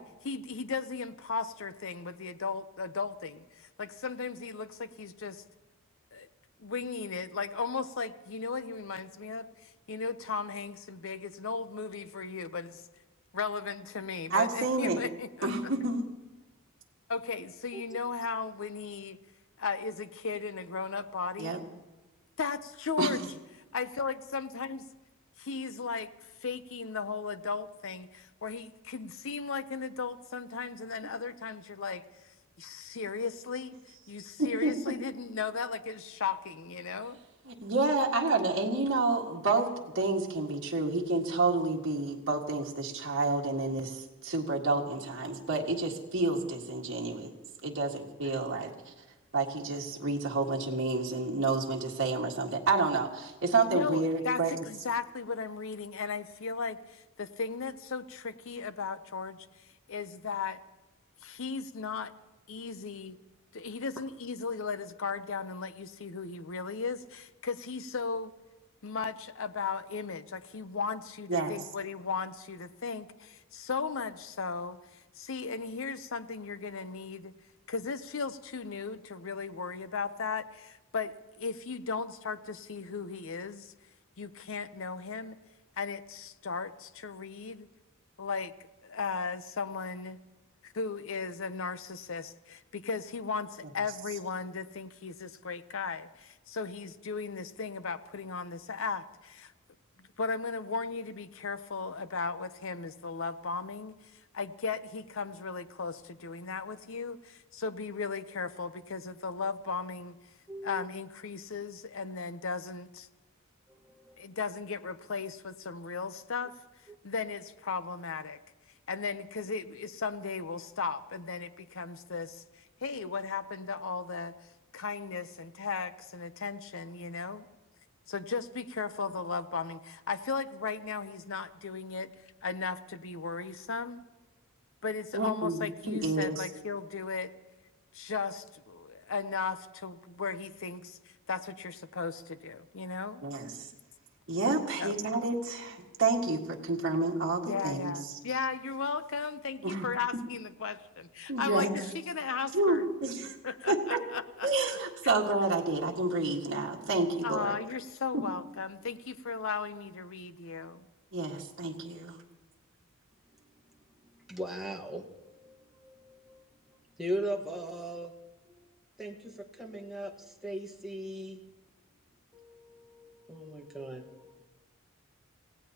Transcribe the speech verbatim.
he he does the imposter thing with the adult adulting. Like sometimes he looks like he's just winging it, like almost like, you know what he reminds me of? You know Tom Hanks in Big? It's an old movie for you, but it's relevant to me. But I've seen anyway. it. Okay, so you know how when he uh, is a kid in a grown-up body? Yep. That's George. I feel like sometimes he's like faking the whole adult thing, where he can seem like an adult sometimes, and then other times you're like, seriously? You seriously didn't know that? Like, it's shocking, you know? Yeah, I don't know. And you know, both things can be true. He can totally be both things, this child and then this super adult in times, but it just feels disingenuous. It doesn't feel like like he just reads a whole bunch of memes and knows when to say them or something. I don't know. It's something no, weird. That's but... exactly what I'm reading. And I feel like the thing that's so tricky about George is that he's not easy. He doesn't easily let his guard down and let you see who he really is, because he's so much about image. Like, he wants you to yes. think what he wants you to think, so much so. See, and here's something you're going to need, because this feels too new to really worry about that. But if you don't start to see who he is, you can't know him, and it starts to read like uh, someone who is a narcissist, because he wants everyone to think he's this great guy. So he's doing this thing about putting on this act. What I'm going to warn you to be careful about with him is the love bombing. I get he comes really close to doing that with you, so be really careful, because if the love bombing um, increases and then doesn't, it doesn't get replaced with some real stuff, then it's problematic. And then, because it, it someday will stop, and then it becomes this, hey, what happened to all the kindness and texts and attention, you know? So just be careful of the love bombing. I feel like right now he's not doing it enough to be worrisome, but it's mm-hmm. almost like you mm-hmm. said, like he'll do it just enough to where he thinks that's what you're supposed to do, you know? Yes. Yep, he got it. Thank you for confirming all the yeah, things. Yeah. yeah, you're welcome. Thank you for asking the question. I'm yes. like, is she going to ask her? So glad I did. I can breathe now. Thank you, Lord. Oh, you're so welcome. Thank you for allowing me to read you. Yes, thank you. Wow. Beautiful. Thank you for coming up, Stacy. Oh my God.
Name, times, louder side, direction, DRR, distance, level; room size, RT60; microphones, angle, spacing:
voice 1, 0.2-5.4 6.1-6.3 6.6-12.8 13.3-15.7 17.1-19.2 19.6-21.6 22.4-23.3 23.7-24.8 25.4-32.0 32.6-33.7 34.1-37.2 48.2-48.4 53.7-59.4 59.9-60.6 61.2-62.1 62.5-63.2 63.5-68.3 68.8-77.3 77.7-83.7 84.2-85.4 85.8-87.7 88.2-88.5 88.8-90.2 90.6-99.5 100.0-110.2 110.6-113.1 114.2-116.5 117.0-118.4 118.9-124.3 124.7-127.5 128.1-132.1 132.4-134.0 134.8-137.3 137.9-141.0 141.3-143.2 144.8-145.0 147.5-152.9 153.4-154.5 155.0-155.1 157.2-160.9, left 5 dB, 65° left, 13 dB, 0.7 m, -36 dB
voice 2, 14.3-15.0 15.4-16.1 21.4-21.6 23.0-23.1 34.4-34.9 37.5-47.3 47.6-48.7 49.3-54.5 71.3-71.5 135.1-136.4 143.2-143.5 144.3-147.9 149.6-149.9 151.3-151.8 152.5-153.3 153.7-154.0 154.4-157.5 158.1-158.2 161.1-162.2, right 3 dB, 60° right, -2 dB, 1.8 m, -29 dB
voice 3, 110.5-110.8 113.7-114.3 164.2-168.1 168.5-168.7 169.0-171.4 172.3-174.4, right 1 dB, ahead, 1 dB, 1.4 m, -40 dB
26.5 x 17.0 x 2.9 m, 1.2 s
head